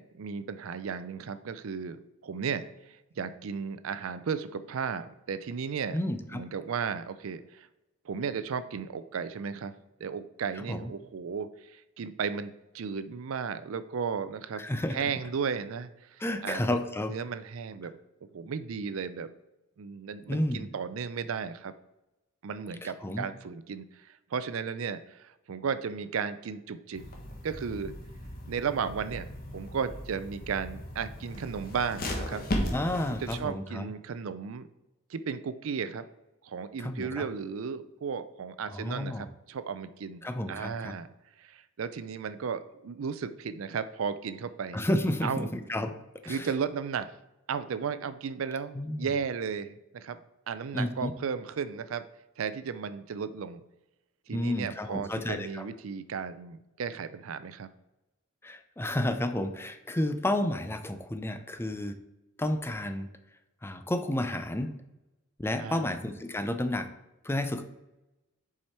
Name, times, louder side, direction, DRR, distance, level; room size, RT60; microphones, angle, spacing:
voice 1, 0.0-6.0 6.3-7.7 8.0-9.7 10.0-14.6 14.9-16.8 17.1-17.9 18.3-19.3 19.8-21.7 22.4-27.1 27.4-27.9 28.5-29.3 29.5-32.4 33.1-34.7 35.1-36.0 36.4-40.2 40.5-41.1 41.4-44.8 45.2-45.5 46.3-47.1 47.5-50.2 50.5-52.1 52.4-53.6 54.3-57.7 65.6-65.9, right 6 dB, 70° right, 13 dB, 0.4 m, -34 dB
voice 2, 5.9-6.4 10.6-10.9 14.5-15.1 16.2-17.1 20.3-20.7 22.8-23.3 32.7-33.9 36.8-37.3 38.7-39.3 40.2-40.9 44.7-46.0 46.2-46.5 48.7-49.1 50.7-51.1 54.3-55.7 58.4-62.0 62.4-63.1 63.6-64.7 65.4-66.9 67.2-67.6, left 1 dB, 10° left, 8 dB, 0.5 m, -31 dB
sound 1, 26.9-33.4, left 1 dB, 45° left, 1.2 m, -37 dB
7.3 x 4.9 x 4.4 m, 0.97 s
head